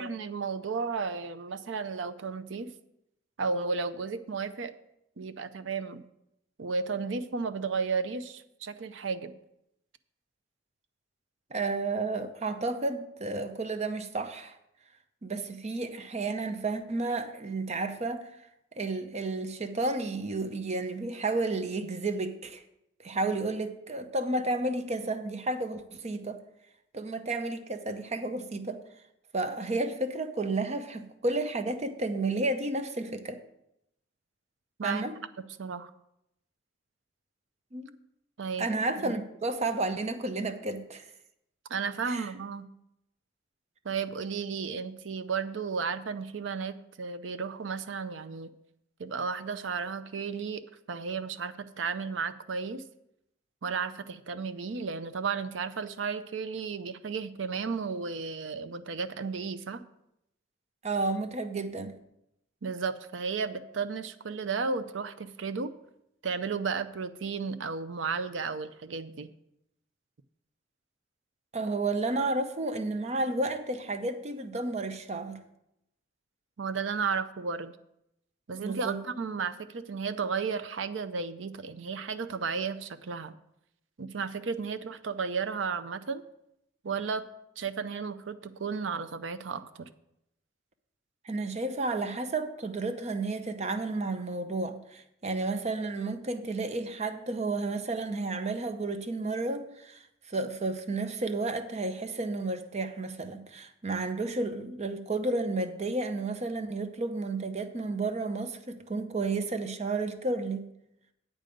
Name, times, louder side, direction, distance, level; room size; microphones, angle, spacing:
voice 1, 0.0-2.7 3.4-4.7 5.2-6.0 6.6-9.3 34.8-35.0 35.6-35.9 38.4-38.7 39.0-39.2 41.7-42.7 43.8-48.5 49.0-50.6 50.9-52.8 53.6-59.8 62.6-65.7 66.2-69.3 76.6-77.7 78.5-83.3 84.0-86.2 86.8-87.2 87.6-89.9, right 5 dB, 75° right, 0.6 m, -33 dB
voice 2, 11.5-14.5 15.2-18.3 18.8-22.6 23.0-26.4 26.9-28.8 29.3-33.4 34.8-35.2 37.7-37.9 38.6-41.1 42.1-42.3 60.8-62.0 71.5-75.4 78.6-79.0 91.2-100.0 100.3-110.7, right 2 dB, 35° right, 0.7 m, -32 dB
8.7 x 5.2 x 7.7 m
head